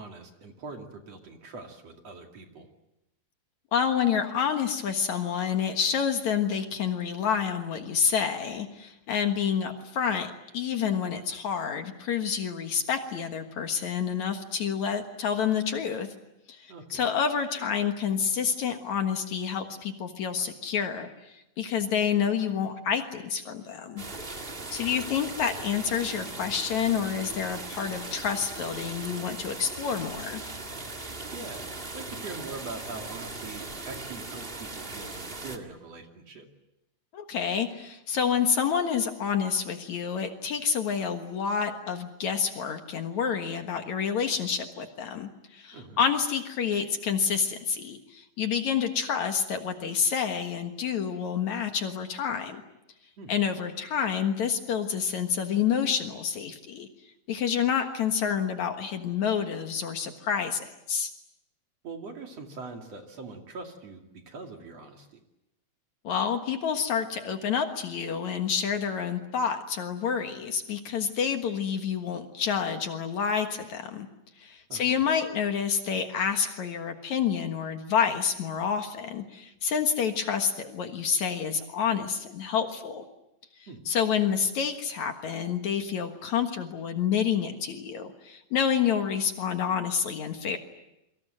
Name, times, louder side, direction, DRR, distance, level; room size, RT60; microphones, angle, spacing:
voice 1, 0.0-2.7 16.7-17.1 31.3-36.5 45.7-46.0 53.2-53.3 61.8-65.2 74.7-75.0 83.7-83.8, right 3 dB, 50° right, 3 dB, 3.3 m, -43 dB
voice 2, 3.7-16.1 16.5-24.0 24.7-30.4 37.1-52.6 53.3-56.9 57.3-61.1 66.0-74.1 74.4-83.0 83.9-90.6, left 7 dB, 60° left, 6 dB, 2.6 m, -28 dB
sound 1, 24.0-35.6, right 3 dB, 25° right, 1.4 m, -39 dB
28.5 x 24.0 x 7.7 m, 0.89 s
omnidirectional pair, 4.1 m